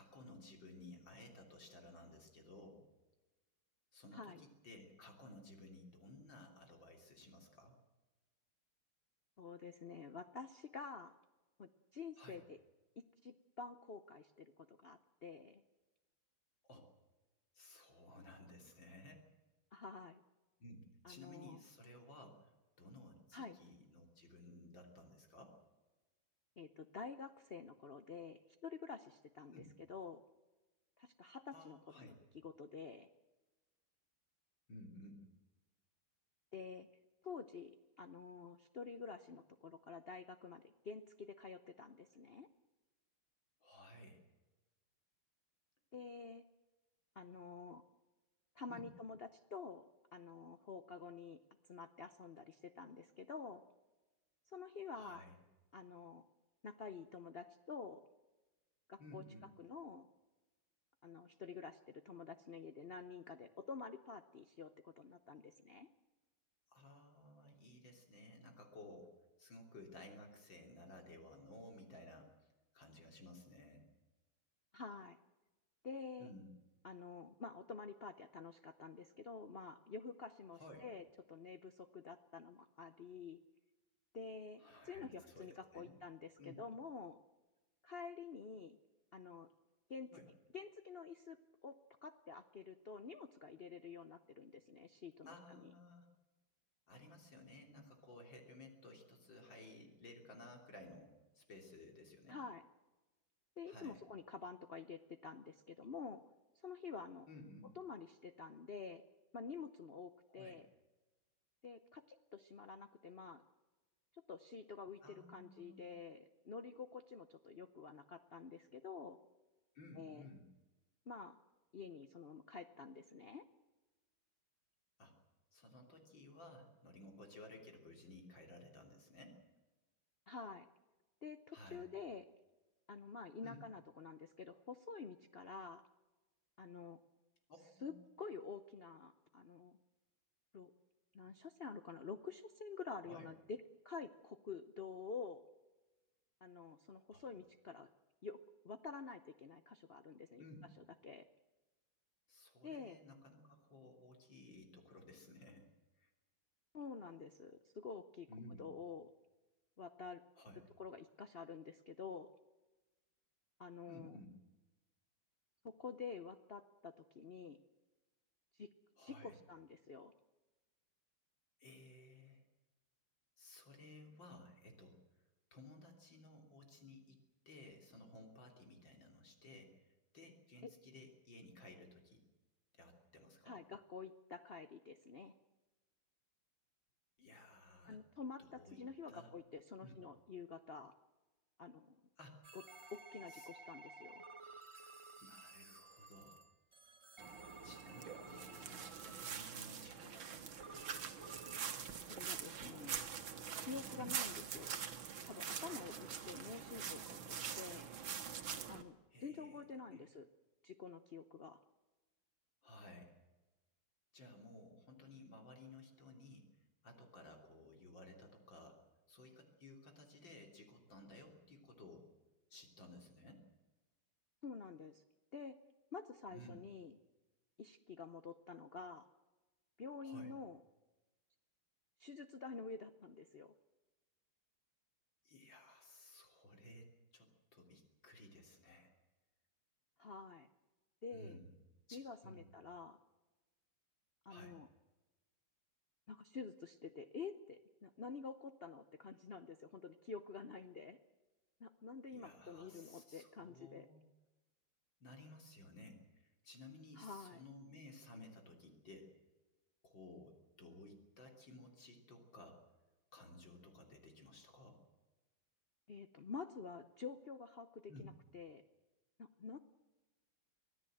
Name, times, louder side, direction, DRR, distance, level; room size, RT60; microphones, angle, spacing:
voice 1, 0.0-2.9 3.9-7.8 12.2-12.4 16.7-16.9 17.5-19.2 20.6-25.6 29.5-29.7 31.5-32.2 34.7-35.3 43.6-44.2 48.7-48.9 54.9-55.4 59.0-59.5 66.7-72.5 72.7-73.9 76.2-76.5 80.5-80.8 84.6-86.0 86.4-86.6 90.1-90.3 95.3-96.1 96.9-102.4 103.7-104.0 107.3-107.7 110.3-110.6 115.0-115.9 119.7-120.5 125.0-125.1 125.5-129.4 131.5-131.8 133.4-133.6 137.7-138.0 143.0-143.3 147.1-147.2 150.4-150.7 152.3-155.7 156.0-156.1 158.3-158.7 160.4-160.7 163.9-164.4 169.0-169.4 171.6-172.4 173.4-175.0 175.5-177.2 177.5-182.2 182.7-183.5 187.2-188.0 188.4-188.8 189.1-189.3 189.8-190.0 192.2-192.3 193.3-193.5 195.2-196.4 197.6-200.9 204.0-204.2 209.1-210.0 212.6-213.1 214.1-216.5 216.8-218.8 219.1-222.1 222.5-223.4 226.3-226.6 230.0-230.3 235.2-238.9 241.1-241.5 241.9-242.4 244.3-244.6 252.1-254.0 255.0-259.1 259.8-262.6 263.1-264.8 267.9-268.1, left 2 dB, 65° left, 3 dB, 4.0 m, -57 dB
voice 2, 9.4-11.1 11.6-12.6 13.2-15.6 19.7-20.2 21.0-21.6 23.3-23.6 26.6-29.6 29.9-30.2 31.0-32.1 32.4-33.1 36.5-36.9 37.2-42.5 45.9-46.4 47.2-47.8 48.6-49.8 50.1-51.4 51.7-53.6 54.5-55.2 55.7-56.3 56.6-58.0 58.9-59.2 59.6-60.1 61.0-65.9 74.7-75.2 75.8-76.3 76.8-83.4 84.1-87.2 87.8-88.8 89.1-89.5 89.9-90.1 90.5-91.4 91.6-95.7 102.3-102.6 103.6-106.2 106.6-107.3 107.7-109.0 109.3-110.7 111.6-113.4 114.3-119.2 120.0-120.2 121.1-121.4 121.7-123.4 130.3-130.7 131.2-132.2 132.9-135.8 136.6-137.0 137.8-139.8 140.5-140.7 141.1-145.4 146.4-147.9 148.2-148.4 148.6-150.4 151.0-151.2 152.6-153.0 156.7-158.3 158.6-159.1 159.8-160.2 160.8-162.3 163.6-164.2 165.6-167.6 168.5-168.7 169.0-170.1 180.6-180.7 183.4-185.4 187.9-190.9 191.6-192.0 192.5-192.6 192.9-194.2 202.0-203.0 203.7-204.7 205.2-207.9 208.7-210.3 210.6-211.6 224.4-225.0 225.3-225.6 225.9-227.0 227.6-229.1 229.8-230.6 232.0-233.5 240.0-240.5 241.0-241.4 241.9-243.0 244.3-244.7 246.1-251.0 251.6-253.9 257.0-257.4 265.9-268.6 269.2-269.6, left 5 dB, 90° left, 10 dB, 0.5 m, -49 dB
sound 1, 192.4-199.7 200.6-201.7, right 3 dB, 20° right, 0.8 m, -56 dB
sound 2, 197.2-208.8, right 7 dB, 80° right, 2.2 m, -45 dB
24.5 x 16.5 x 7.8 m, 1.1 s
omnidirectional pair, 2.2 m